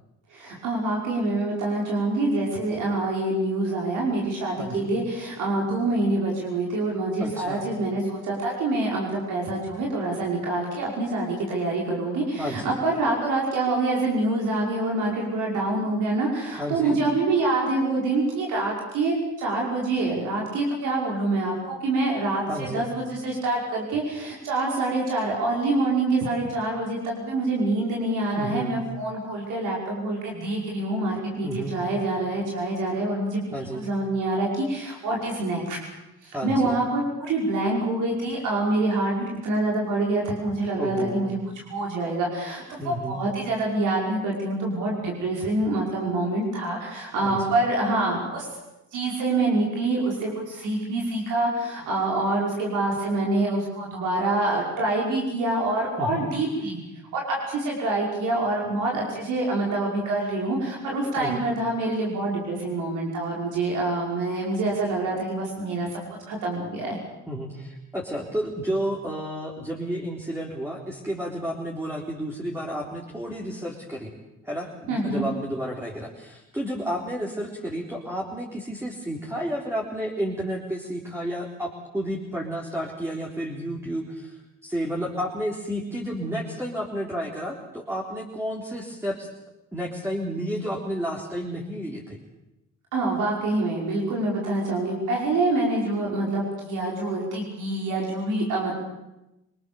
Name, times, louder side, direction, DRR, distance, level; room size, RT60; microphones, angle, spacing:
voice 1, 0.3-35.8 36.2-41.4 41.6-48.5 48.9-56.8 57.1-67.0 74.9-75.2 92.9-98.7, right 2 dB, 90° right, -2 dB, 5.3 m, -26 dB
voice 2, 4.6-4.9 7.2-7.7 12.4-12.8 16.6-17.0 22.5-22.9 28.4-28.8 31.4-31.8 33.5-33.9 36.3-36.8 40.8-41.3 42.8-43.2 47.2-47.5 56.0-56.3 61.2-61.4 67.3-74.1 74.4-89.3 89.7-92.2, equal, 10° right, -2 dB, 3.7 m, -31 dB
26.0 x 20.5 x 7.0 m, 0.94 s
cardioid pair, 90°, 30 cm